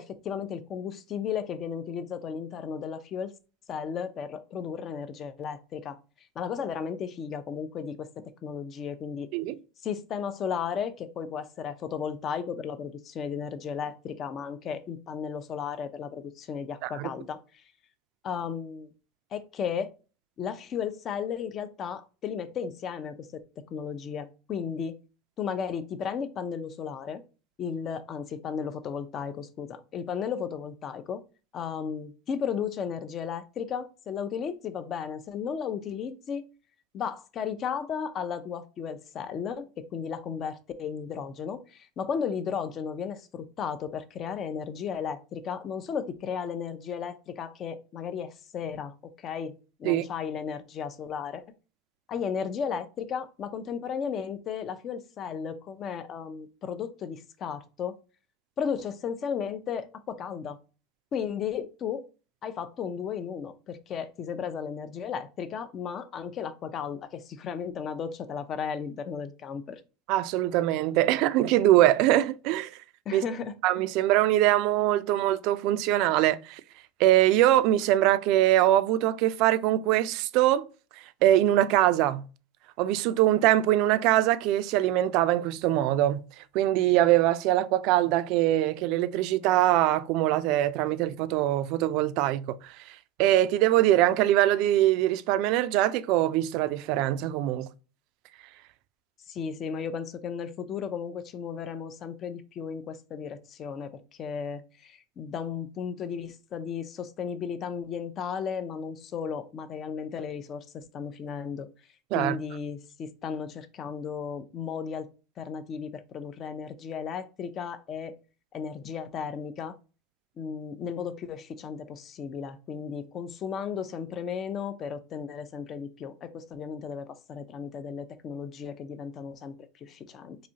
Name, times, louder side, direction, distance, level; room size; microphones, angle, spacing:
voice 1, 0.0-3.3 3.7-6.0 6.4-8.1 8.4-9.3 9.8-17.6 18.2-18.9 19.3-19.9 20.4-23.3 23.7-25.0 25.4-27.2 27.6-31.2 31.5-36.4 36.9-49.5 49.8-51.4 52.1-58.0 58.6-60.6 61.1-62.0 62.4-69.8 73.1-73.5 99.3-111.7 112.1-115.1 115.4-118.1 118.5-119.7 120.4-130.4, left 7 dB, 40° left, 0.5 m, -34 dB
voice 2, 70.1-72.7 73.1-73.2 73.6-76.6 77.0-80.6 81.2-82.2 82.8-86.2 86.5-92.6 93.2-97.7 112.1-112.4, right 14 dB, 60° right, 0.3 m, -23 dB
4.0 x 2.7 x 2.7 m
hypercardioid pair, 100°, 0 cm